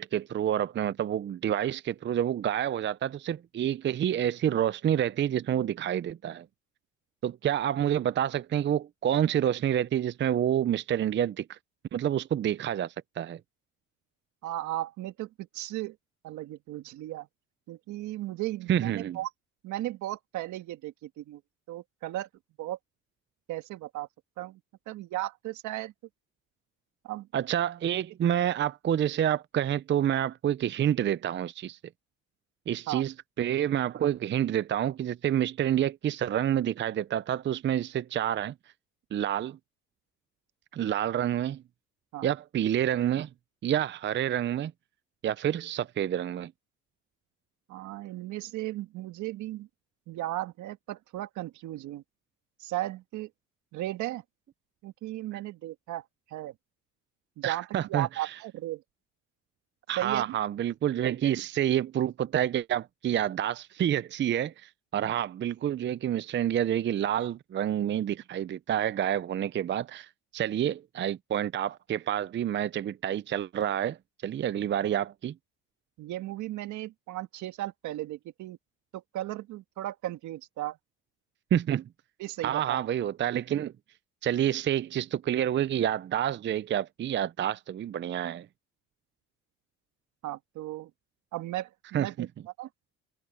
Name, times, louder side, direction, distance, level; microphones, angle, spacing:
voice 1, 0.0-6.5 7.2-11.6 11.9-13.4 18.7-19.2 27.3-31.8 32.7-38.5 39.1-39.6 40.7-41.6 42.2-43.3 43.6-44.7 45.2-46.5 57.4-58.3 59.9-74.0 74.2-75.3 81.5-81.8 82.4-83.7 84.2-88.5 91.9-92.3, right 10 dB, 40° right, 0.5 m, -28 dB
voice 2, 14.4-16.0 16.2-17.3 17.7-19.3 19.6-21.4 21.7-22.3 22.6-22.8 23.5-24.1 24.4-24.6 24.9-25.9 27.0-27.3 32.9-33.0 42.1-42.3 47.7-49.7 50.1-52.0 52.6-53.3 53.7-54.2 54.8-56.5 57.4-58.8 60.0-60.4 76.0-78.6 78.9-80.8 82.2-82.8 90.2-90.9 91.3-92.3 92.6-92.7, right 15 dB, 75° right, 1.7 m, -36 dB
cardioid pair, 90°, 30 cm